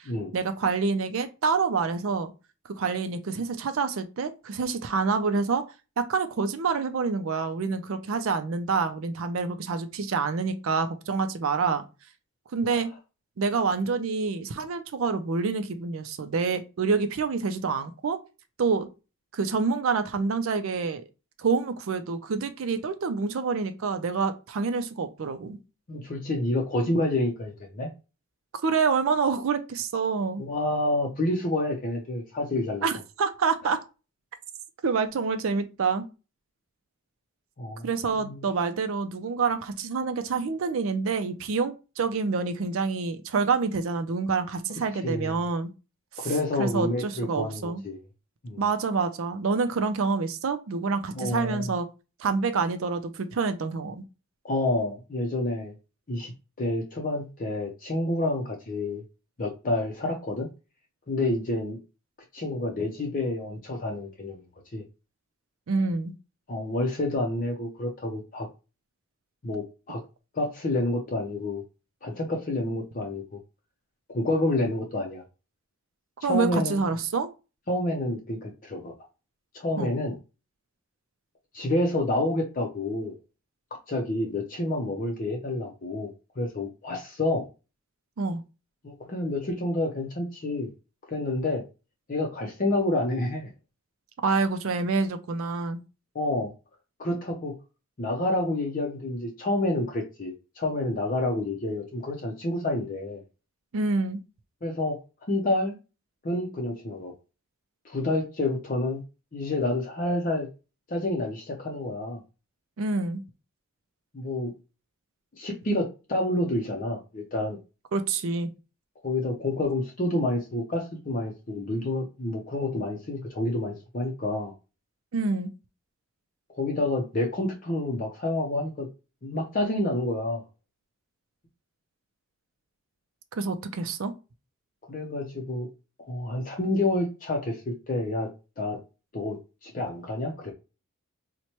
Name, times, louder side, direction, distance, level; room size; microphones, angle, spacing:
voice 1, 0.3-2.3 2.8-5.6 6.0-11.8 12.5-12.9 13.4-18.2 18.6-18.9 19.3-21.0 21.4-25.6 28.6-30.4 32.8-32.9 33.2-33.8 34.8-36.1 37.8-45.7 46.2-46.3 46.6-47.8 48.6-51.9 52.2-54.0 65.7-66.1 76.2-77.3 79.8-79.9 88.2-88.4 94.2-95.8 103.7-104.2 112.8-113.2 117.9-118.5 125.1-125.5 133.4-134.1, right 4 dB, 65° right, 0.4 m, -27 dB
voice 2, 25.9-27.9 30.4-32.8 33.6-33.7 37.6-37.9 38.2-38.4 45.0-45.4 46.2-48.0 48.4-48.6 51.1-51.7 54.4-55.7 56.1-56.3 56.6-59.0 59.4-60.5 61.1-61.8 62.3-64.4 64.7-64.8 66.5-68.5 69.4-70.0 70.3-71.6 72.0-73.4 74.1-75.2 76.2-76.9 77.7-78.9 79.5-80.2 81.5-83.1 83.9-86.1 86.4-87.5 88.8-90.7 91.1-91.6 92.1-93.5 96.1-96.5 97.0-97.6 98.0-103.2 104.6-105.0 105.3-105.7 106.2-107.1 107.8-109.0 109.3-110.5 110.9-112.2 114.1-114.5 115.4-117.6 119.0-124.5 126.5-128.9 129.2-130.4 134.9-135.7 136.0-138.3 138.6-138.8 139.1-140.5, left 1 dB, 40° left, 0.5 m, -28 dB
4.3 x 2.1 x 2.9 m
head